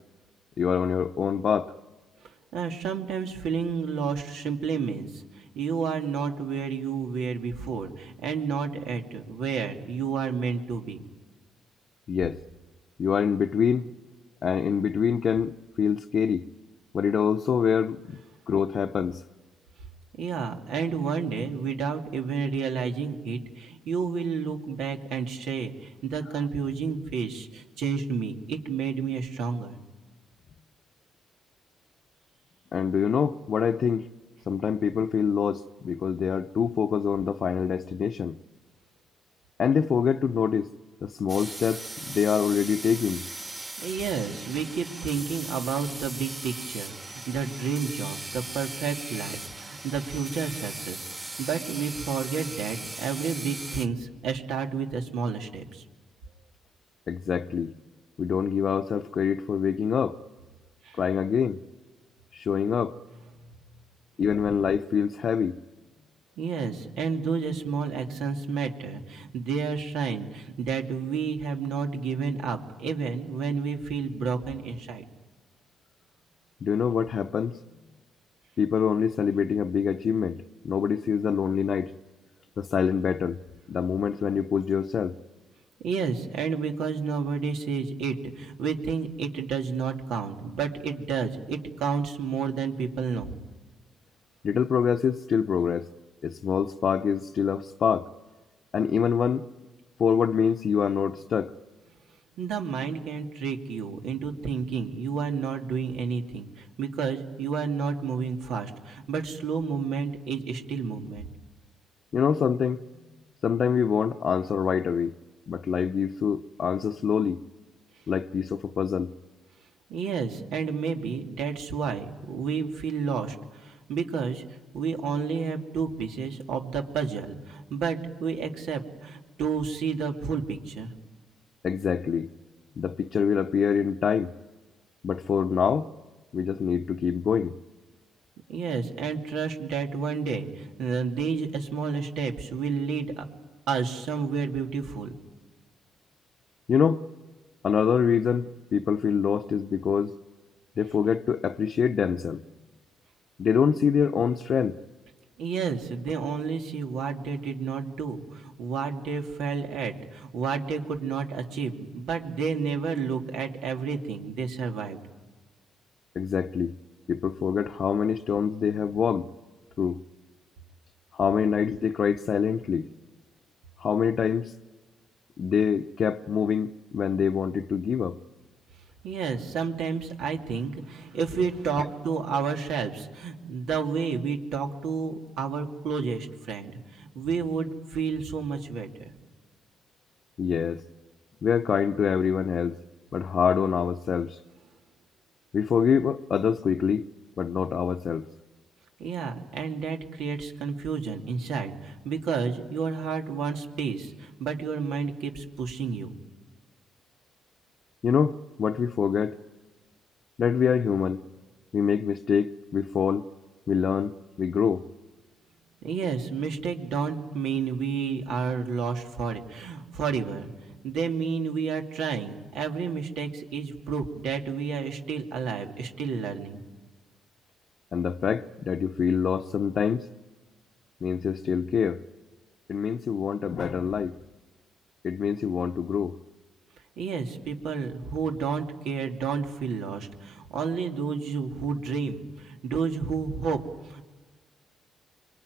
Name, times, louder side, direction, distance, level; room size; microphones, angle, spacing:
voice 1, 0.6-1.7 12.1-12.4 13.0-13.9 14.4-16.5 16.9-18.2 18.5-19.2 32.7-34.1 34.5-38.4 39.6-40.7 41.0-43.2 57.1-57.7 58.2-60.2 61.0-61.6 62.3-63.0 64.2-65.6 76.6-77.6 78.6-81.9 82.6-83.4 83.7-85.2 94.4-95.9 96.2-98.1 98.7-99.5 100.0-101.5 112.1-112.8 113.4-115.1 115.5-117.4 118.1-119.1 131.6-132.3 132.8-134.3 135.0-135.9 136.3-137.5 146.7-147.0 147.6-150.1 150.8-152.4 153.4-154.8 166.1-166.7 167.1-169.3 169.8-170.0 171.1-172.9 173.8-174.5 175.4-178.2 181.8-181.9 190.4-190.8 191.4-192.8 193.1-194.4 195.5-197.0 197.4-198.3 208.0-209.4 210.4-211.2 211.7-213.3 213.7-214.9 227.9-230.1 231.0-232.0 232.7-234.2 235.0-236.2, left 7 dB, 55° left, 0.7 m, -25 dB
voice 2, 2.5-11.0 20.2-29.8 43.8-51.1 51.4-55.8 60.8-61.0 66.4-75.1 85.8-93.3 102.4-111.3 119.9-124.4 124.7-130.9 138.5-143.2 143.7-145.1 155.4-165.0 179.0-189.1 199.0-206.1 215.8-226.6 237.0-243.6 243.9-244.0, right 6 dB, 80° right, 2.6 m, -30 dB
sound 1, 41.3-53.9, right 2 dB, 20° right, 1.7 m, -39 dB
25.5 x 23.0 x 9.5 m
cardioid pair, 90°, 0 cm